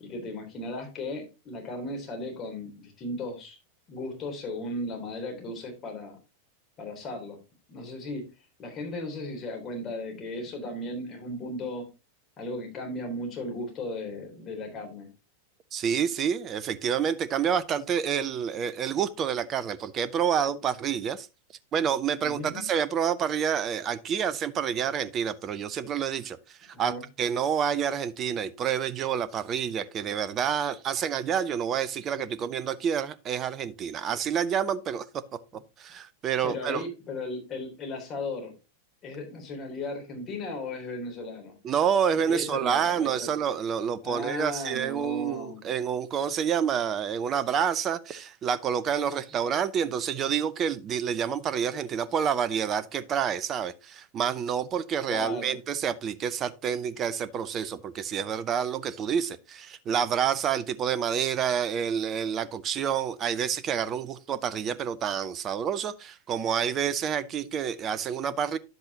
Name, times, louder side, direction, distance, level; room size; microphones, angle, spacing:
voice 1, 0.0-3.6 3.9-6.2 6.8-7.4 7.7-8.2 8.6-11.9 12.4-15.1 22.2-22.6 26.7-27.0 36.4-38.5 39.0-41.6 42.3-43.3 44.0-45.6 55.1-55.5, left 2 dB, 30° left, 3.5 m, -36 dB
voice 2, 15.7-21.3 21.7-35.0 35.8-36.9 41.6-68.6, right 8 dB, 30° right, 0.6 m, -28 dB
10.5 x 7.8 x 2.8 m
figure-of-eight pair, 90°, 0 cm